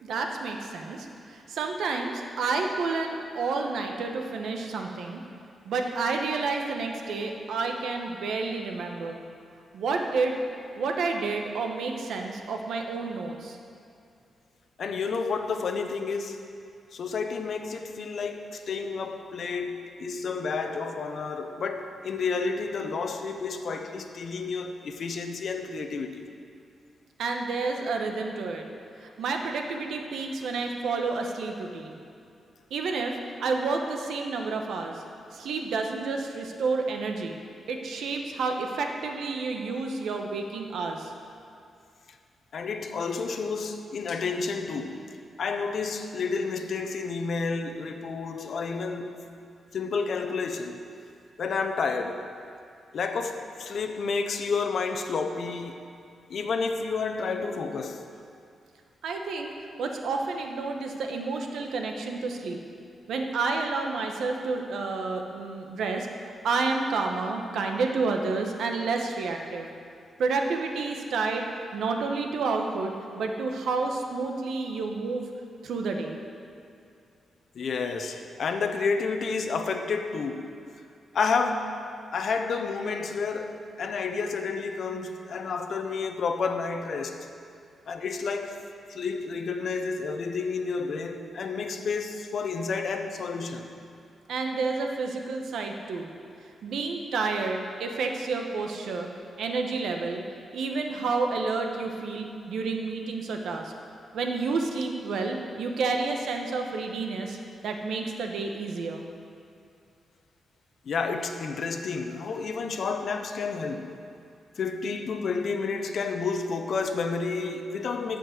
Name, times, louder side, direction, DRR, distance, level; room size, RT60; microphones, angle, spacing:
voice 1, 0.0-5.2 5.6-9.2 9.7-10.4 10.8-13.6 27.2-28.7 29.0-32.0 32.7-35.0 35.3-37.4 37.7-41.1 59.0-59.5 59.8-62.6 63.1-66.1 66.4-69.7 70.2-75.2 75.6-76.2 94.3-96.1 96.6-99.1 99.4-100.2 100.5-103.7 104.1-107.4 107.6-109.0, right 4 dB, 80° right, 3 dB, 1.1 m, -30 dB
voice 2, 14.8-16.5 16.9-26.2 42.5-45.0 45.4-49.2 49.7-50.8 51.4-52.2 52.9-55.8 56.3-58.0 77.5-80.5 81.1-81.7 82.1-87.3 87.9-88.6 88.9-93.7 110.9-114.0 114.6-118.2, left 4 dB, 55° left, 6 dB, 0.8 m, -30 dB
12.5 x 5.1 x 8.0 m, 2.5 s
wide cardioid pair, 140°, 0 cm